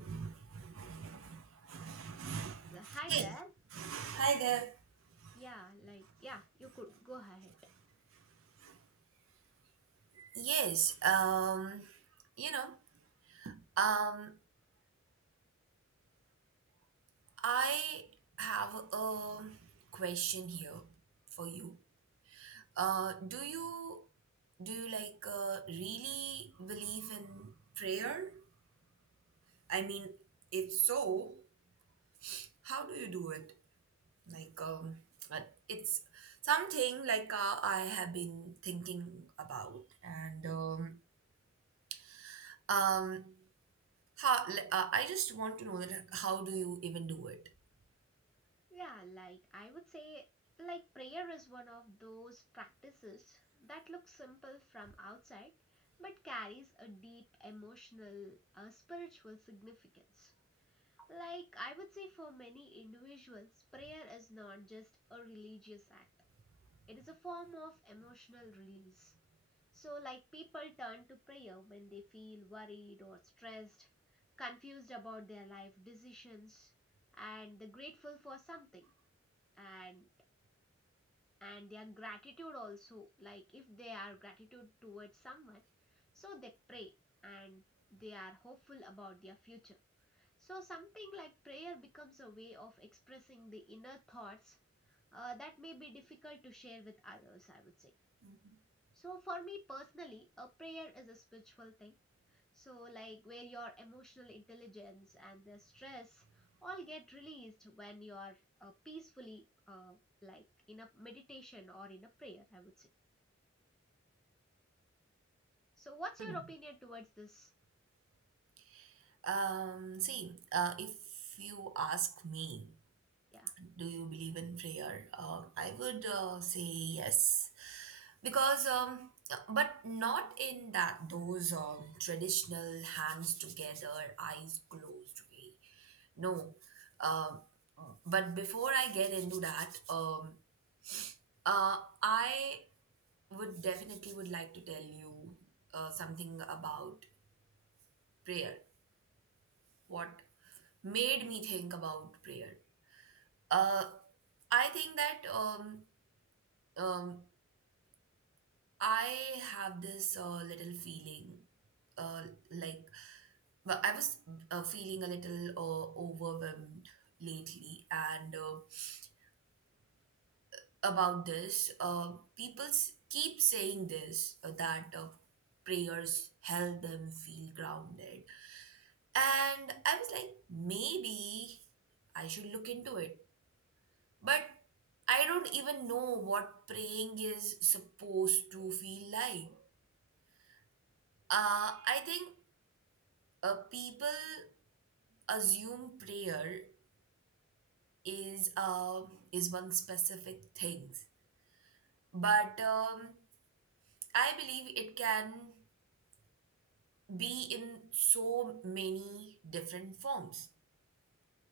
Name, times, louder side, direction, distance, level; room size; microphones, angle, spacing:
voice 1, 0.0-3.3 3.7-4.8 5.2-5.4 8.6-8.8 10.2-12.0 12.4-12.8 13.3-14.4 17.4-20.9 21.4-21.8 22.3-24.1 24.6-28.4 29.7-30.2 30.5-31.4 32.2-33.5 34.3-35.0 35.3-41.0 41.9-43.4 44.2-47.5 98.2-98.5 116.2-116.3 118.7-118.9 119.2-122.8 123.6-137.5 137.8-140.4 140.8-141.1 141.4-142.7 143.3-145.4 145.7-147.0 148.3-148.6 149.9-150.5 150.8-152.6 152.9-153.0 153.5-154.1 154.5-155.8 156.8-157.3 158.8-161.4 162.0-163.3 163.6-169.1 170.5-175.2 175.7-178.8 179.1-181.6 182.1-183.2 184.2-184.6 185.1-189.7 191.3-192.3 193.4-194.5 195.3-196.7 198.0-201.0 202.1-203.2 204.1-205.6 207.1-210.5, right 7 dB, 85° right, 0.5 m, -36 dB
voice 2, 2.7-3.5 5.3-7.5 48.7-50.3 50.6-55.5 56.0-60.3 61.0-66.0 66.9-69.1 69.7-73.9 74.4-76.7 77.1-78.9 79.6-80.1 81.4-85.6 86.1-86.9 87.2-87.6 87.9-89.8 90.2-94.6 95.1-97.9 99.0-101.9 102.5-106.2 106.6-112.9 115.8-117.5 123.3-123.5, equal, 5° left, 0.6 m, -50 dB
3.1 x 2.5 x 2.7 m
head